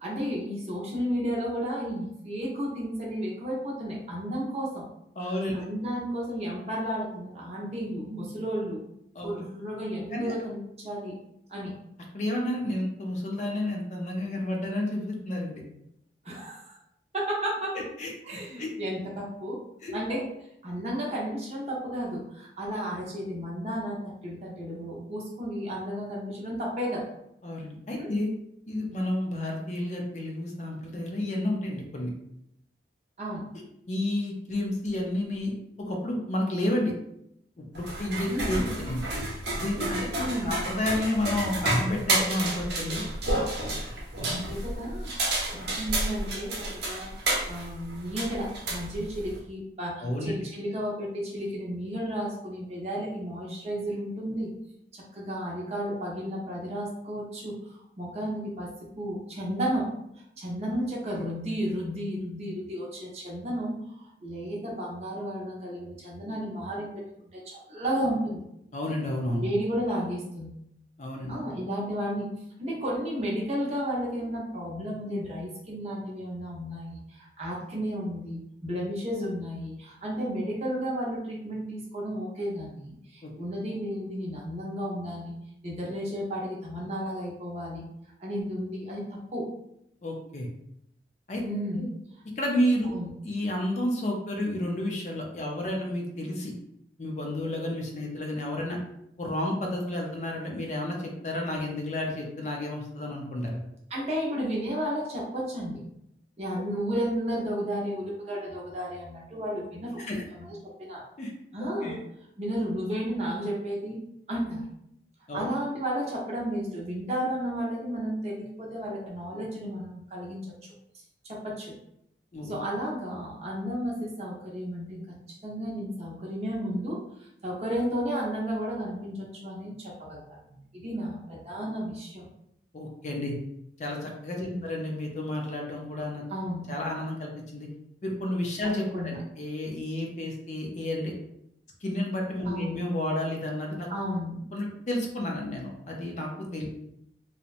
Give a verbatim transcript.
అంటే ఈ సోషల్ మీడియాలో గూడా ఈ ఫేకు థింగ్స్ అనేవి ఎక్కువైపోతున్నాయి. అందం కోసం, అవునండి. అందాని కోసం ఎంపర్లాడుతున్నారు. ఆంటీలు, ముసలోళ్ళు అవును. కుర్రగా కానీ యంగ్‌గా కనిపించాలి అని. అక్కడ ఏమన్నారు నేనింత ముసలిదాన్ని నేనింత అందంగా కనపడ్డానని చూపిస్తున్నారండి. ఎంత తప్పు. అంటే అందంగా కనిపించడం తప్పు గాదు. అలా అరచేతి మందాన తట్టెడు తట్టెడు పూసుకొని అందంగా కనిపించడం తప్పే గాదు. అవునండి. హ్మ్. అయితే ఇది మనం భారతీయులుగా తెలుగు సాంప్రదాయాలు ఇయన్నీ ఉంటాయండి కొన్ని. అవును. ఈ ఈ క్రీమ్స్ ఇయన్నీని ఒకప్పుడు మనకు లేవండి. ఇప్పుడిప్పుడు ఇయన్నీ వచ్చాయండి. ఇది అంటే ఈ హ్మ్. సాంప్రదాయాల్ని మనం పక్కన పెట్టేద్దాం అనుకోవచ్చండి. మొదటగా ఏంటంటే ఆహ్, మీగడ మధ్య చిలికి ప చిలి అవునండి. చిలికవ్వ పెట్టి చిలికిన మీగడ రాసుకొని పెదాలకి మాయిశ్చరైజర్ ఉంటుంది. చక్కగా అరికాళ్ళు పగిలినప్పుడు అది రాసుకోవచ్చు. మొఖానికి పసుపు, చందనం, చందనం చెక్క రుద్ది, రుద్ది, రుద్ది, రుద్ది వచ్చే చందనం లేత బంగారు వర్ణం కలిగిన చందనాన్ని మొహానికి పెట్టుకుంటే చల్లగా ఉంటుంది. అవునండి. అవునవును. వేడి గూడా లాగేస్తుంది. ఆ! అవునండి. ఇలాంటి వాటిని అంటే కొన్ని మెడికల్‌గా వాళ్ళకేమన్నా ప్రాబ్లమ్ ఉంది. డ్రై స్కిన్ లాంటివేమన్నా ఉన్నాయి. యాక్నే ఉంది. బ్లెమిషెస్ ఉన్నాయి. అంటే మెడికల్‌గా వాళ్ళు ట్రీట్మెంట్ తీసుకోవడం ఓకే గానీ, ఓకే. ఉన్నది లేనిది నేను అందంగా ఉండాలి, నిద్ర లేచేపాటికి తమన్నాలాగా అయిపోవాలి అనేది ఉంది. అది తప్పు. ఓకే. అయితే హ్మ్. ఇక్కడ మీరు అవును. ఈ అందం, సౌకర్యం ఈ రెండు విషయాల్లో ఎవరైనా మీకు తెలిసి, మీ బంధువుల్లో గాని, మీ స్నేహితులు గాని ఎవరైనా ఓ రాంగ్ పద్ధతిలో ఎళ్తున్నారంటే మీరేమన్నా చెప్తారా? నాకెందుకులే ఆడు చెప్తే నాకేమొస్తదని అనుకుంటారా? అంటే ఇప్పుడు వినే వాళ్ళకి చెప్పొచ్చండి. యాన్ ఊరందరి దొగదారి, ఉలుపుగడ్డ దొగదారి అన్నట్టు వాళ్ళు వినరు. ఎంతమంది చెప్పినా. ఆ! ఓకే. వినరు. "నువ్వేంటి నాకు చెప్పేది" అంటారు. అవును. అలాంటి వాళ్ళకి చెప్పడం వేస్ట్. వింటారు అన్న వాళ్ళకి మనం తెలియకపోతే వాళ్ళకి నాలెడ్జ్‌ని మనం కలిగించొచ్చు. చెప్పొచ్చు. So, okay. అలాగా అందం వర్సెస్ సౌకర్యం అంటే ఖచ్చితంగా నేను సౌకర్యమే ముందు, సౌకర్యంతోనే అందంగా గూడా కనిపించొచ్చు అనేది చెప్పగలుగుతానండి. ఇది నా ప్రధాన విషయం. ఓకే అండి. చాలా చక్కగా హ్మ్. చెప్పారండి. మీతో మాట్లాడడం కూడా నాకు అవును. చాలా ఆనందం కల్పించింది. మీరు కొన్ని విషయాలు నాకు కూడా. చెప్పారండి. ఏ ఏ ఫేస్‌కి ఏ అంటే స్కిన్‌ని బట్టి మనం అవును. ఏమేమి వాడాలి ఇదన్నది నాకు అవును. కొన్ని తెలుసుకున్నానండి నేను. అది నాకు తెల్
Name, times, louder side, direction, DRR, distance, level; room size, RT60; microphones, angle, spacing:
voice 1, 0.0-4.9 5.2-8.8 9.2-11.2 11.5-11.7 16.2-16.8 17.1-17.7 18.2-19.6 19.9-20.2 20.6-27.1 28.0-28.1 33.2-33.5 38.3-38.7 40.1-40.6 44.3-54.5 54.9-59.9 60.4-66.9 67.2-68.4 69.4-70.5 71.3-72.3 72.6-85.4 85.6-87.8 88.2-89.5 91.4-91.9 92.9-93.1 103.9-105.8 106.4-110.0 110.3-111.0 111.5-112.0 112.4-114.0 114.3-114.6 115.3-120.5 121.2-121.7 122.4-125.2 125.4-132.3 134.4-134.7 136.3-136.7 138.9-139.2 142.4-142.8 143.9-144.4, equal, 35° right, -4 dB, 0.7 m, -33 dB
voice 2, 5.2-5.7 9.1-9.4 10.1-10.3 12.1-15.6 18.0-18.1 18.6-18.7 19.8-20.2 27.4-28.3 28.7-32.1 33.9-35.5 35.8-36.9 37.6-39.0 39.6-43.0 50.0-50.3 68.7-69.4 71.0-71.3 83.2-83.3 90.0-90.5 91.3-91.4 91.8-91.9 92.4-92.9 93.2-96.5 97.0-98.8 99.1-103.6 110.0-110.2 111.2-111.3 111.8-112.0 115.3-115.4 122.3-122.5 132.7-133.3 133.8-136.2 136.7-137.7 138.0-141.1 141.8-143.9 144.5-146.7, left 1 dB, 40° left, 0 dB, 0.4 m, -31 dB
sound 1, 37.7-49.4, right 1 dB, 75° right, 0.8 m, -30 dB
2.8 x 2.0 x 2.4 m, 0.77 s
head